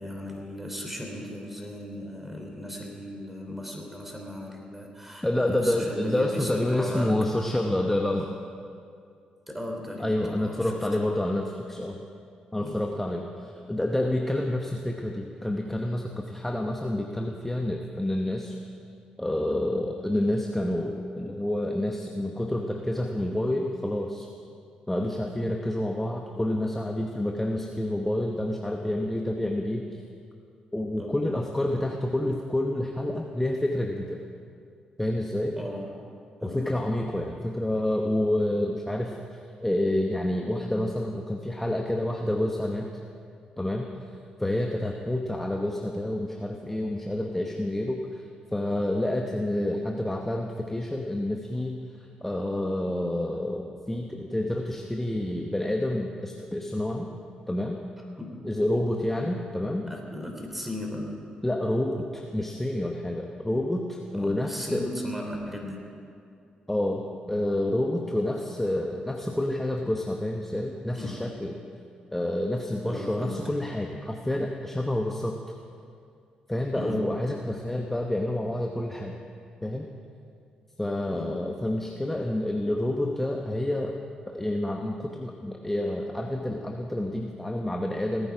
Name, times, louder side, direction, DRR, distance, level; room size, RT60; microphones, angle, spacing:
voice 1, 0.0-7.2 9.5-10.7 12.6-12.8 31.0-31.3 35.5-35.9 36.4-36.6 58.2-58.4 59.9-61.1 64.1-65.8 70.9-71.4 72.8-73.5 76.7-77.1 81.1-81.4, left 1 dB, 10° right, 1 dB, 3.4 m, -37 dB
voice 2, 5.2-8.3 10.0-12.0 12.5-18.5 19.2-24.3 24.9-29.8 30.7-34.2 35.0-35.6 36.4-42.9 43.6-43.9 44.4-48.2 48.5-51.8 52.2-57.1 57.5-57.8 58.4-59.9 61.4-64.9 66.7-71.6 72.1-75.4 76.5-79.2 79.6-79.9 80.8-84.0 84.3-88.3, left 1 dB, 10° left, 1 dB, 1.0 m, -28 dB
18.0 x 9.4 x 4.8 m, 2.4 s
supercardioid pair, 60°, 3 cm